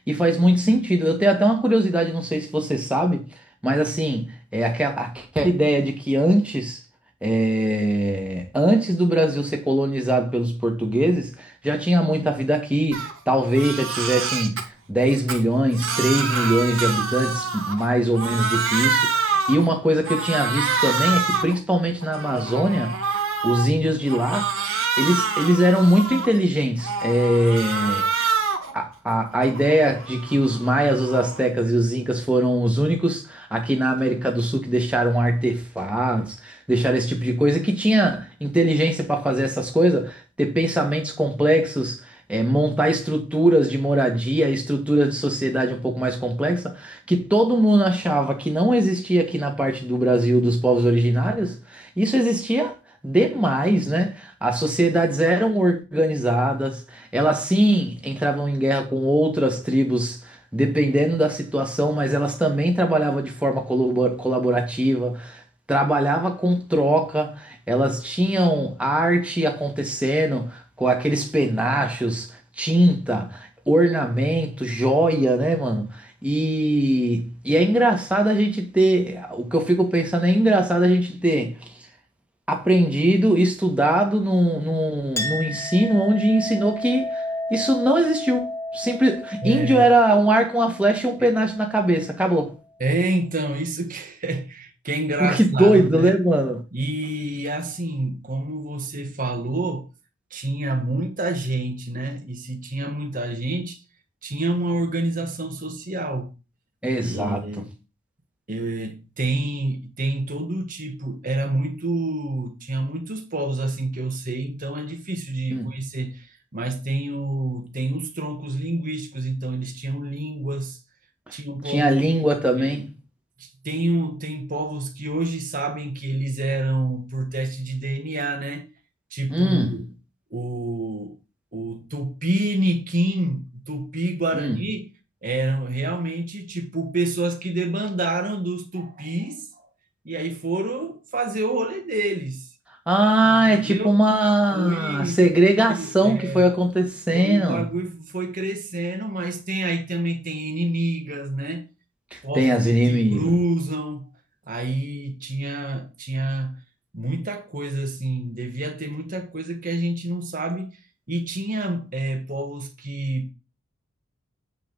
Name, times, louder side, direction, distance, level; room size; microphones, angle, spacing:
voice 1, 0.1-3.2 3.6-6.8 7.2-14.6 14.9-23.0 23.4-24.5 25.0-28.1 28.7-42.0 42.3-52.7 53.0-65.4 65.7-72.3 72.6-81.6 82.5-87.2 87.5-92.5 95.2-96.6 106.8-107.4 115.5-115.7 121.6-122.8 129.3-129.8 134.3-134.6 142.9-147.6 152.1-153.3, right 1 dB, 5° right, 1.9 m, -21 dB
Crying sobbing, 12.9-13.1 13.5-14.6 15.1-17.9 18.1-19.7 20.1-21.6 22.0-23.7 24.1-26.4 26.8-28.7 29.1-31.5, right 5 dB, 80° right, 2.1 m, -26 dB
Chink clink, 85.2-92.2, left 1 dB, 15° left, 1.9 m, -33 dB
voice 2, 89.4-89.9 91.2-91.3 92.8-96.2 96.7-99.9 100.3-103.8 104.2-106.3 107.0-107.7 108.5-116.3 116.5-120.8 121.3-121.9 122.5-122.9 123.4-128.6 129.1-129.8 130.3-131.2 131.5-134.9 135.2-139.6 140.1-142.5 143.2-144.0 144.5-145.2 145.8-146.5 147.1-151.6 152.2-154.1 154.5-156.6 156.9-160.7 161.1-163.3, right 2 dB, 40° right, 1.8 m, -27 dB
8.8 x 5.0 x 5.4 m
head